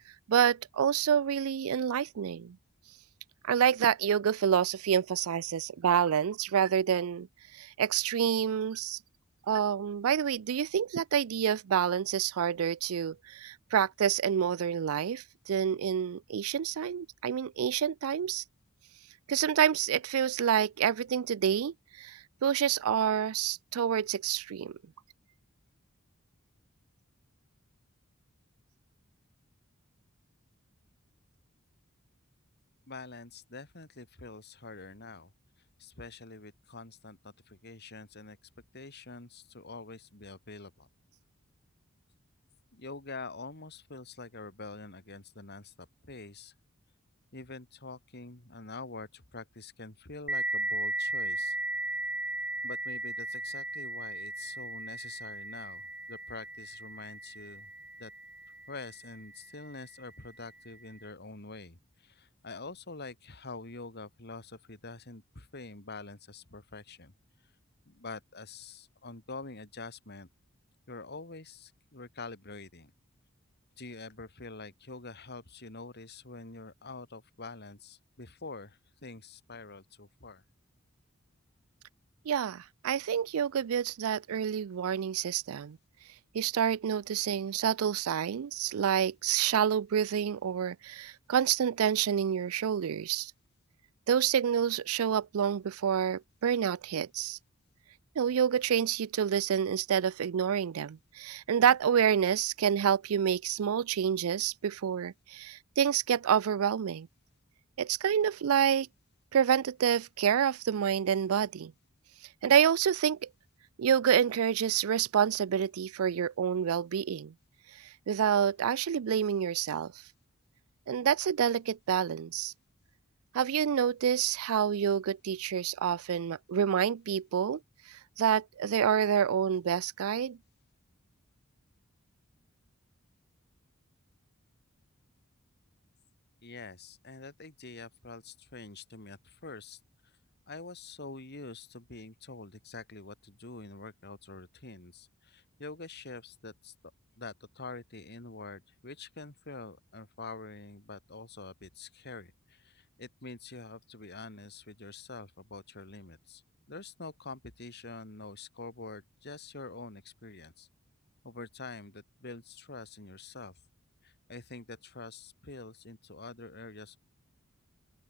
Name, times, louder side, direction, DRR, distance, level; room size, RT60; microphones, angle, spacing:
voice 1, 0.3-2.6 3.4-7.3 7.5-9.0 9.5-18.4 19.3-24.8 82.3-85.8 86.3-93.3 94.1-97.4 98.2-107.1 107.8-108.9 109.3-111.7 112.4-113.3 113.8-117.3 118.1-119.9 120.9-122.5 123.3-127.6 127.9-130.4, right 8 dB, 85° right, 0.4 m, -28 dB
voice 2, 32.9-35.3 35.8-38.4 38.7-40.9 42.7-46.5 47.3-51.6 52.6-57.7 58.0-58.1 58.7-67.1 67.9-70.3 70.9-72.9 73.8-80.4 136.4-139.8 140.5-146.7 147.2-156.4 156.7-160.7 161.2-163.5 164.0-167.0, left 3 dB, 50° left, 3.7 m, -46 dB
sound 1, 50.3-59.5, right 2 dB, 5° right, 2.8 m, -36 dB
open air
head